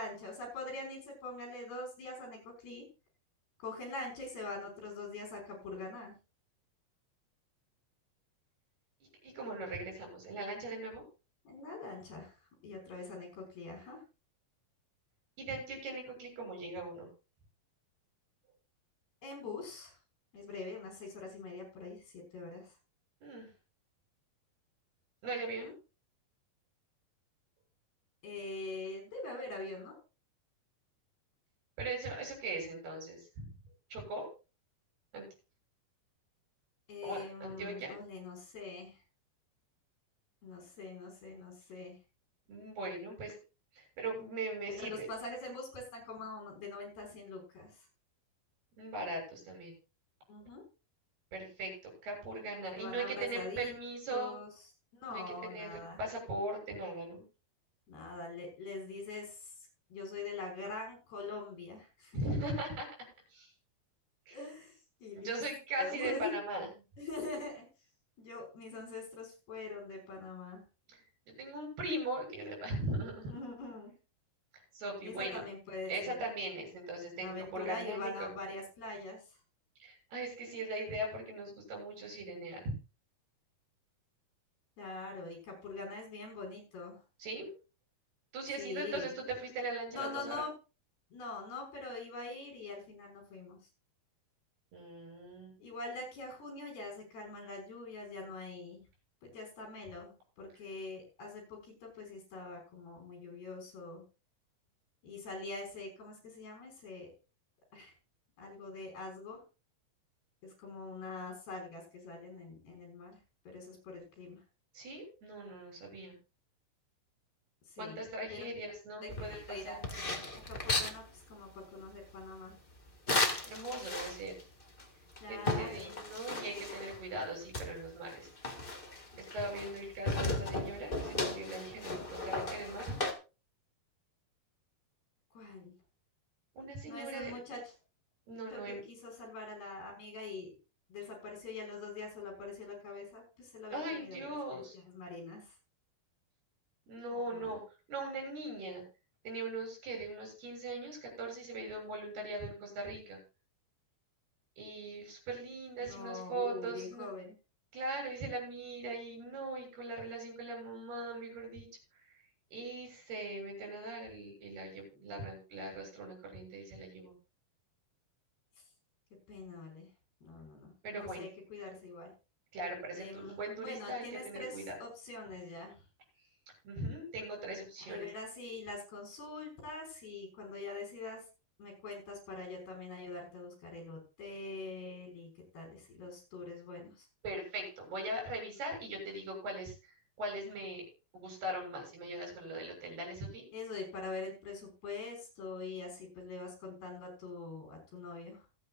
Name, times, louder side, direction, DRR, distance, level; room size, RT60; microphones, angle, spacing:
voice 1, 0.0-2.8 3.6-6.1 11.4-14.0 19.2-20.0 20.3-22.7 25.4-25.7 28.2-30.0 36.9-39.0 40.4-42.0 44.7-47.9 50.3-50.6 52.8-53.7 54.1-54.5 54.9-56.0 57.9-59.5 59.9-62.2 64.3-65.4 65.8-66.4 67.0-67.7 68.2-70.6 73.3-73.9 75.0-76.2 77.2-79.2 84.8-87.0 88.6-89.2 89.9-90.5 91.1-93.6 95.6-98.8 99.2-104.0 105.0-107.1 107.7-107.9 108.4-109.4 110.4-113.2 113.5-114.4 117.7-118.0 118.3-118.5 119.0-119.8 120.5-122.6 125.2-126.0 135.3-135.7 136.9-137.6 138.5-140.5 140.9-145.5 147.1-147.5 155.8-157.4 169.3-169.9 170.2-172.1 172.9-175.8 177.8-181.2 181.6-187.1 193.5-198.4, left 3 dB, 80° left, 1 dB, 8.3 m, -44 dB
voice 2, 9.2-11.0 15.4-17.1 23.2-23.5 25.2-25.7 31.8-33.5 33.9-34.3 35.1-35.3 37.0-37.9 42.5-43.4 43.8-45.1 48.8-49.8 51.3-54.3 55.1-57.2 62.1-62.9 63.3-63.5 64.3-64.4 65.2-66.7 70.9-71.0 71.3-73.3 74.7-75.4 75.9-78.3 79.8-82.7 87.2-87.5 88.3-90.4 94.7-95.5 114.7-116.2 117.8-119.8 123.4-124.4 125.3-128.3 129.2-133.0 136.6-137.3 138.3-138.8 143.7-144.8 146.9-147.6 147.9-148.8 149.2-153.2 154.6-157.1 157.7-161.7 161.9-162.1 162.5-167.2 170.8-171.3 172.5-174.8 176.6-178.1 187.2-190.8 191.1-193.5, right 2 dB, 75° right, 2 dB, 9.3 m, -40 dB
sound 1, 119.1-121.0 123.1-124.4 124.8-124.9 125.2-127.0 127.5-129.8 130.1-133.1, left 2 dB, 25° left, 1.1 m, -35 dB
27.5 x 9.3 x 2.5 m, 0.31 s
omnidirectional pair, 4.6 m